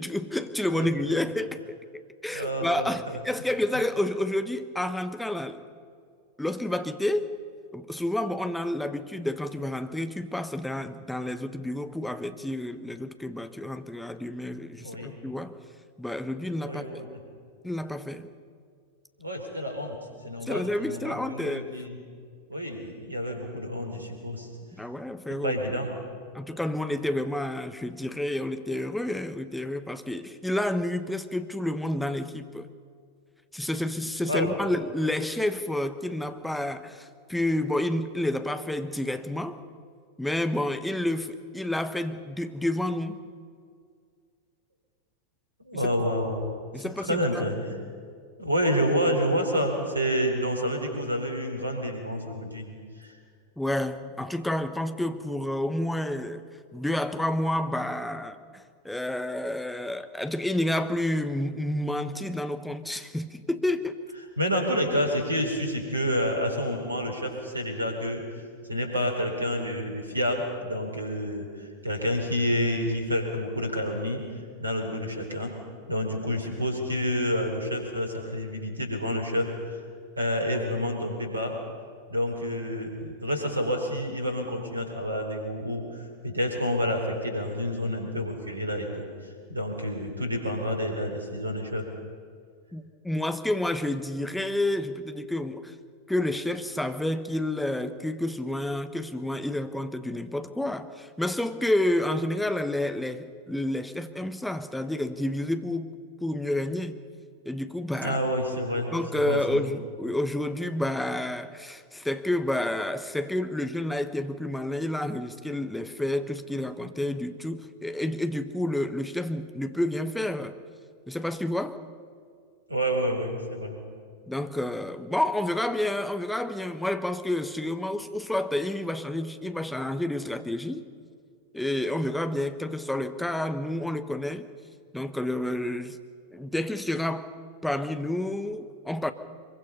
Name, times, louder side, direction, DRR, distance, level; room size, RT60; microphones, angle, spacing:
voice 1, 0.0-5.6 6.4-7.3 7.7-15.6 16.0-17.1 17.6-18.3 20.4-21.7 24.8-25.6 26.3-32.7 33.5-39.6 40.2-43.2 45.7-45.8 46.7-48.1 53.6-56.4 56.7-64.0 92.7-95.7 96.1-105.9 106.2-107.0 107.4-108.2 108.9-120.6 121.1-121.8 124.3-130.9 131.5-134.5 134.9-136.0 136.3-137.3 137.6-139.1, left 1 dB, 5° left, 9 dB, 1.3 m, -30 dB
voice 2, 2.3-3.2 14.8-15.1 16.7-17.2 19.2-20.0 20.2-22.0 22.5-24.5 25.3-25.9 34.3-34.5 45.6-46.5 47.0-47.6 48.4-52.7 53.0-53.2 64.4-68.2 68.7-74.2 74.6-75.5 75.9-79.9 80.2-81.6 82.1-91.9 108.0-109.6 122.7-123.8, equal, 80° right, 4 dB, 4.3 m, -29 dB
24.0 x 23.0 x 5.6 m, 2.1 s
figure-of-eight pair, 90°, 0 cm